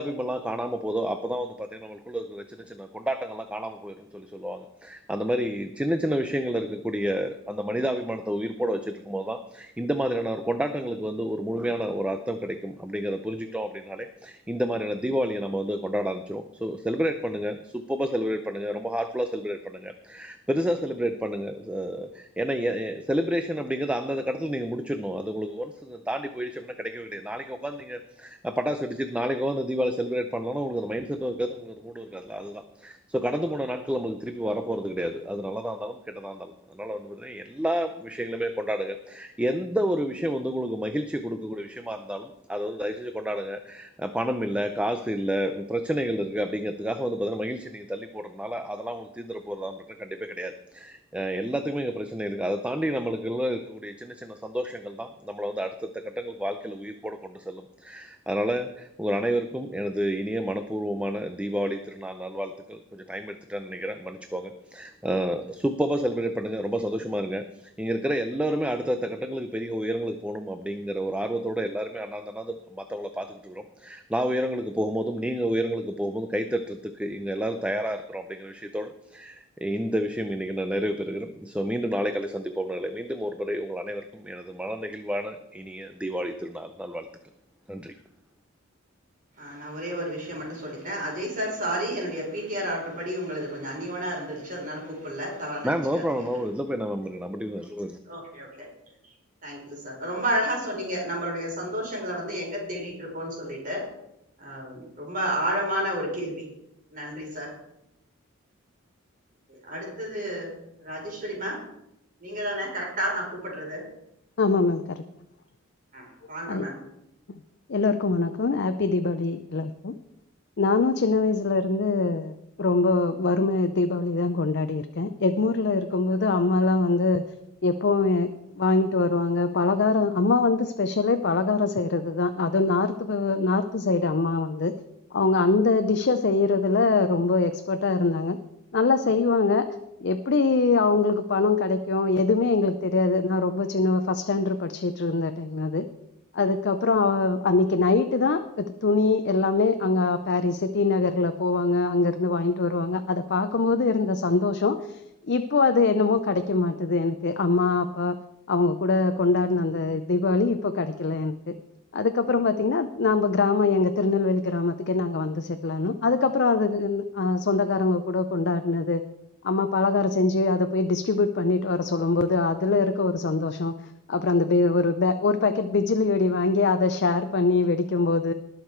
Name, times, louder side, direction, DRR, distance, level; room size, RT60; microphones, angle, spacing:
voice 1, 0.0-87.1 87.7-87.9 95.6-98.0, equal, 5° right, 8 dB, 0.5 m, -30 dB
voice 2, 89.4-96.2 98.1-98.7 99.0-99.1 99.4-103.8 104.4-106.4 106.9-107.5 109.5-110.5 110.8-111.6 112.2-113.8 115.9-116.8, equal, 40° right, -1 dB, 4.5 m, -31 dB
voice 3, 114.4-115.0 116.5-116.6 117.3-117.4 117.7-119.9 120.6-127.2 127.6-134.7 135.1-138.4 138.7-139.7 140.0-145.8 146.3-155.0 155.3-158.2 158.5-161.5 161.9-169.0 169.4-173.7 174.1-178.3, left 3 dB, 55° left, 9 dB, 0.5 m, -23 dB
20.0 x 6.6 x 4.5 m, 0.83 s
head